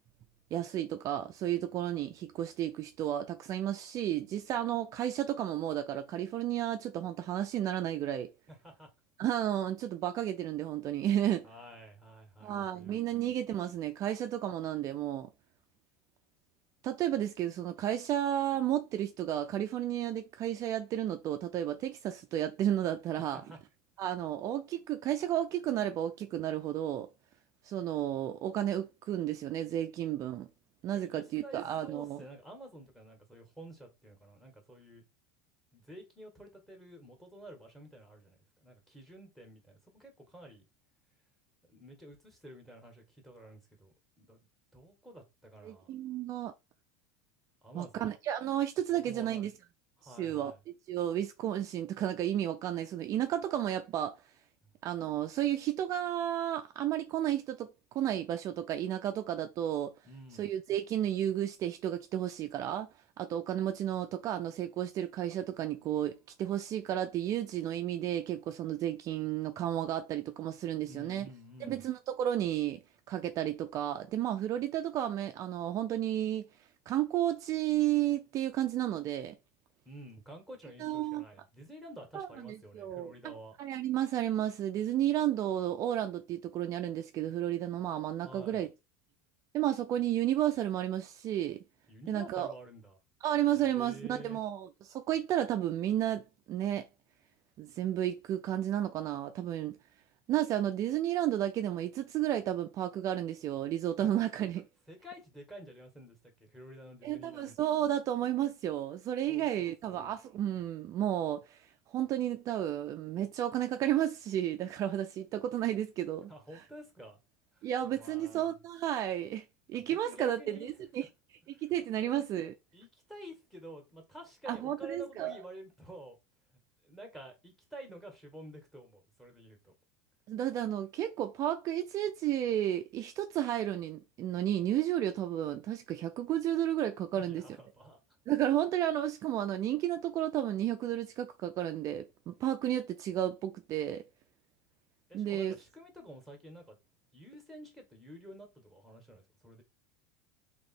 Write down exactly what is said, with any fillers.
安いとか、そういうところに引っ越していく人はたくさんいますし、実際あの会社とかももうだからカリフォルニアはちょっと本当話にならないぐらい、あの、ちょっと馬鹿げてるんで本当に。はいはいはい、わはい、かります。みんな逃げてますね。会社とかもなんで、もう、例えばですけど、その会社持ってる人がカリフォルニアで会社やってるのと、例えばテキサスとやってるのだったら、あの、大きく、会社が大きくなれば大きくなるほど、その、お金浮くんですよね、税金分。なぜかっていうと、実際あの、そうっすね。なんかアマゾンとかなんかそういう本社っていうのかな。なんかそういう税金を取り立てる元となる場所みたいなのあるじゃないですか。なんか基準点みたいな。そこ結構かなりめっちゃ映してるみたいな話を聞いたことあるんですけど、ど、どこだったか税な。金がアマゾン、わかんない。いや、あの、一つだけじゃないんですよ、州は。はいはい。一応、ウィスコンシンとかなんか意味わかんない。その田舎とかもやっぱ、あの、そういう人があまり来ない人と、来ない場所とか田舎とかだと、うん。そういう税金の優遇して人が来てほしいから、あとお金持ちのとか、あの成功してる会社とかにこう来てほしいからって誘致の意味で結構その税金の緩和があったりとかもするんでうんうんうすよね。で、別ん。のところにかけたりとか、で、まあ、フロリダとかはめ、あの、本当に観光地っていう感じなので、うん、観光地の印象しかない。ディズニーランドは確かありそうなんでますよね、フロすよ。あ、リダは。あれあります、あります。ディズニーランド、オーランドっていうところにあるんですけど、フロリダのまあ真ん中ぐらい。はで、まあそこにユニバーサルもありますし、い。ユで、ニバーサルがなんか、あるんだ。あ、あります、あります。なんでええもう、そこ行ったら多分みんなね、全部行く感じなのかな。多分、なんせあのディズニーランドだけでもいつつぐらい多分パークがあるんですよ、リゾートの中ー。に。世界一でかいんじゃありませんでしたっけ、フロリダのディえ、ズ多分ニーランド。そうだと思いますよ。それ以そうそう外、多分、あそ、そうん、もう、本当に多分、めっちゃお金かかりますし、だから私行ったことないですけう。ど。あ、本当ですか。いや、別にまあ、そんな、はい。行きます僕かだってディだけズニー行きたいってなります？行きたいですけど、まあ、確かあ、にお本当金のことを言ですか？われると、なんか行きたいのがしぼんでいくと思う。それで言うと。だってあの、結構パークいちいち一つ入るにのに入場料多分、確かひゃくごじゅうドルぐらいかかるんでやすよね。ば。だから本当にあの、しかもあの、人気のところ多分にひゃくドル近くかかるんで、パークによって違うっぽくて、え、しかもなんかで、仕組みとかも最近なんか優先チケット有料になったとかお話じゃないですか。それで。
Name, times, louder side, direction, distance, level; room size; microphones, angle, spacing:
voice 1, 0.5-8.3 9.2-11.5 12.4-15.3 16.8-23.4 24.0-27.1 27.6-30.5 30.8-32.2 45.6-46.5 47.7-49.5 50.0-50.5 50.9-54.2 54.8-59.9 60.4-62.9 63.2-71.3 71.6-72.8 73.1-76.4 76.9-79.3 80.8-81.2 82.1-88.7 89.5-91.6 92.1-92.5 93.2-96.2 96.5-96.9 97.6-99.8 100.3-104.6 107.0-116.3 117.6-121.1 121.6-122.5 124.5-125.4 130.3-137.4 138.3-144.0 145.1-145.5, right 11 dB, 40° right, 0.4 m, -32 dB
voice 2, 8.5-8.9 11.4-13.3 23.2-23.6 30.9-35.0 35.7-40.7 41.7-44.4 44.7-45.9 47.6-48.1 48.9-49.5 50.0-50.6 54.6-54.7 60.0-60.5 70.9-71.8 79.9-83.6 88.2-88.6 91.9-93.0 93.5-94.4 104.0-104.1 104.9-107.6 109.3-110.1 116.3-117.2 117.5-118.5 119.7-120.8 121.5-121.7 122.0-122.1 122.7-126.2 126.8-129.7 137.2-138.0 145.1-146.8 147.1-149.6, right 1 dB, ahead, 1.7 m, -50 dB
3.1 x 3.0 x 4.3 m
supercardioid pair, 120°, 9 cm